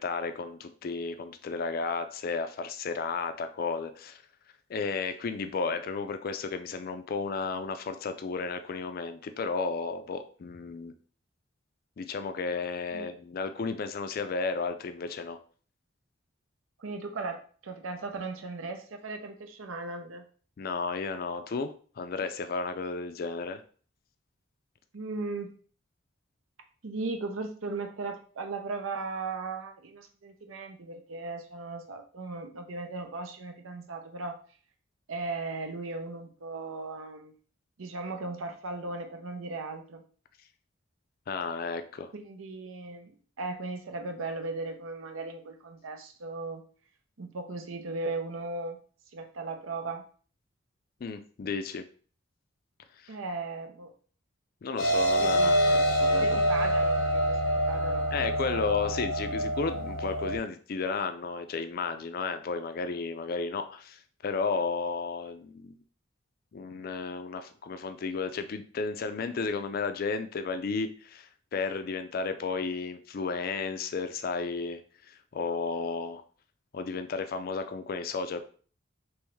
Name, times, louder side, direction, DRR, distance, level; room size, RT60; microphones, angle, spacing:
voice 1, 0.0-4.2 4.7-10.9 12.0-15.4 20.6-23.6 41.3-42.1 51.0-51.8 53.0-53.1 54.6-56.3 58.1-65.8 66.5-76.2 76.7-78.4, left 4 dB, 45° left, 9 dB, 0.3 m, -33 dB
voice 2, 16.8-20.2 24.9-25.5 26.8-34.4 35.1-37.3 37.8-40.0 42.1-46.6 47.2-48.8 49.1-50.0 53.1-53.9 55.2-57.4 57.7-58.2, right 3 dB, 80° right, 5 dB, 0.6 m, -37 dB
sound 1, 54.8-60.4, equal, 90° left, 0.8 m, -26 dB
3.5 x 3.0 x 3.1 m, 0.43 s
head